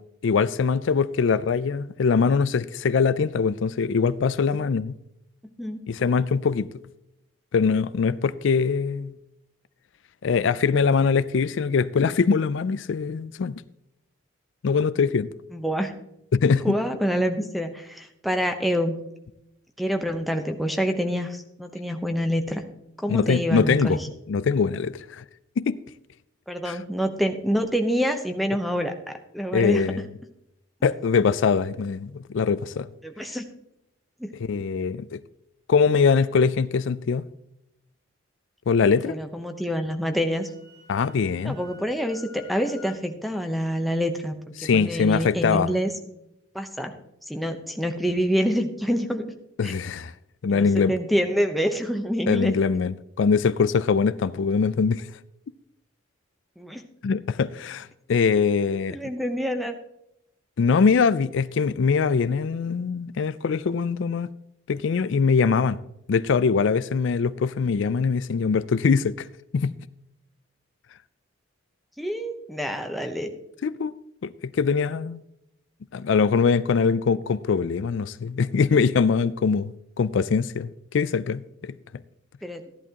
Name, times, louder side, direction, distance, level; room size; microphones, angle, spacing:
voice 1, 0.2-4.9 5.9-6.7 7.5-9.1 10.2-13.6 14.6-15.3 16.3-16.8 23.1-24.0 24.3-25.2 25.6-25.8 26.7-26.8 29.5-30.0 30.8-32.9 34.5-35.2 35.7-37.2 38.7-39.2 40.9-41.6 44.6-45.7 49.6-50.1 50.4-50.9 52.3-55.1 57.0-59.0 60.6-64.3 64.7-65.8 66.1-69.3 69.5-69.8 73.6-73.9 74.2-75.2 75.9-81.7, left 5 dB, 65° left, 0.4 m, -22 dB
voice 2, 15.5-15.9 16.6-19.0 19.8-22.6 23.0-24.0 26.5-29.8 33.0-33.4 34.2-34.3 39.0-40.5 41.4-44.3 44.7-45.9 46.5-46.9 47.3-49.2 49.6-49.7 50.5-52.5 56.6-56.8 58.9-59.7 72.0-73.3 82.4-82.6, equal, ahead, 0.9 m, -26 dB
Wind instrument woodwind instrument, 40.0-43.0, left 3 dB, 15° right, 5.0 m, -51 dB
15.0 x 11.0 x 2.9 m
head